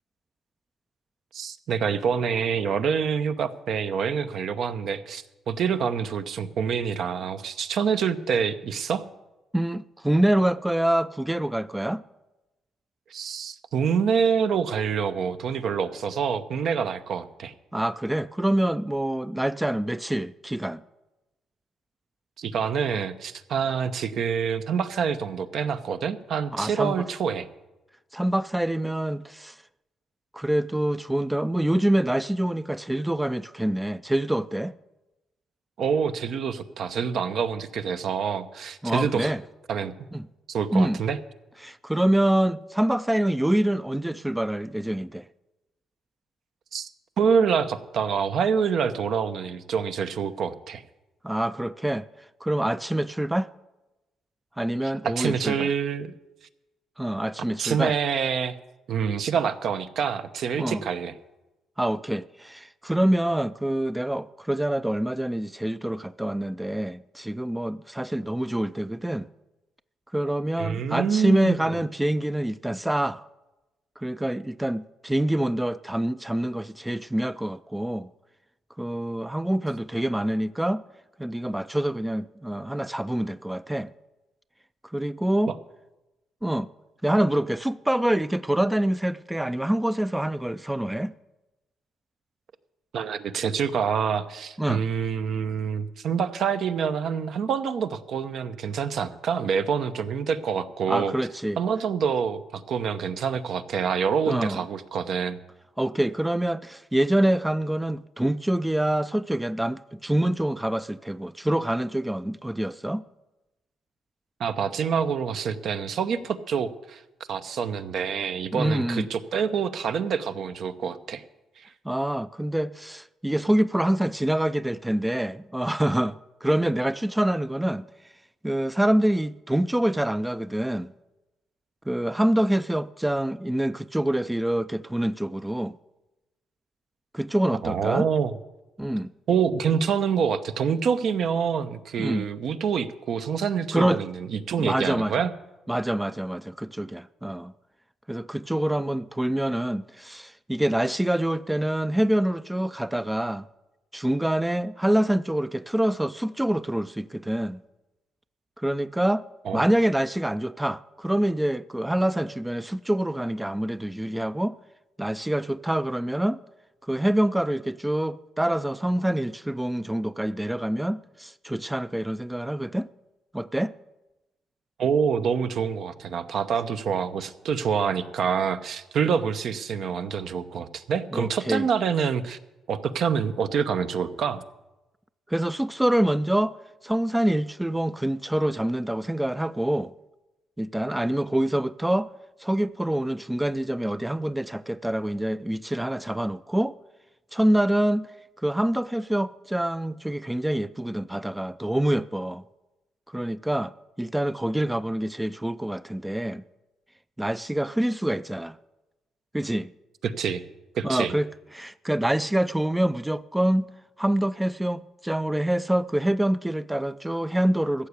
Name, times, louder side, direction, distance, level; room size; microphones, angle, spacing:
voice 1, 1.3-9.0 13.1-17.5 22.4-27.5 35.8-39.3 39.7-39.9 40.5-41.2 46.7-46.9 47.2-50.8 54.8-56.1 57.6-58.5 58.9-61.1 70.6-71.8 85.5-85.6 92.9-101.1 101.6-105.4 114.4-117.0 117.3-121.2 121.6-121.7 137.6-138.3 139.3-145.3 159.5-159.6 174.8-182.4 182.7-184.4 210.0-210.4 210.7-211.1, right 7 dB, 65° right, 0.8 m, -26 dB
voice 2, 9.5-12.0 17.7-20.8 26.5-27.1 28.1-29.6 30.3-34.8 38.8-39.4 40.1-40.3 40.7-41.0 41.6-45.3 51.2-52.0 52.4-53.5 54.6-55.7 57.0-58.0 60.6-60.8 61.8-69.3 70.1-73.2 74.0-78.1 78.8-80.8 81.2-83.9 84.9-85.5 86.4-86.7 87.0-91.1 94.6-94.8 100.9-101.6 104.3-104.6 105.8-113.0 118.5-119.1 121.8-127.9 128.4-130.9 131.9-135.8 137.1-138.1 138.8-139.1 142.0-142.2 143.7-144.0 144.6-145.1 145.7-147.5 148.1-153.5 153.9-157.6 158.6-159.3 159.5-164.6 165.0-166.4 166.8-172.9 173.3-173.7 181.1-181.7 185.3-186.6 186.8-189.9 190.6-192.1 192.4-196.8 197.3-198.1 198.4-202.4 203.1-206.4 207.2-208.6 209.3-209.7 210.8-217.9, right 1 dB, 10° right, 0.4 m, -26 dB
14.5 x 7.0 x 8.2 m
cardioid pair, 90°, 0 cm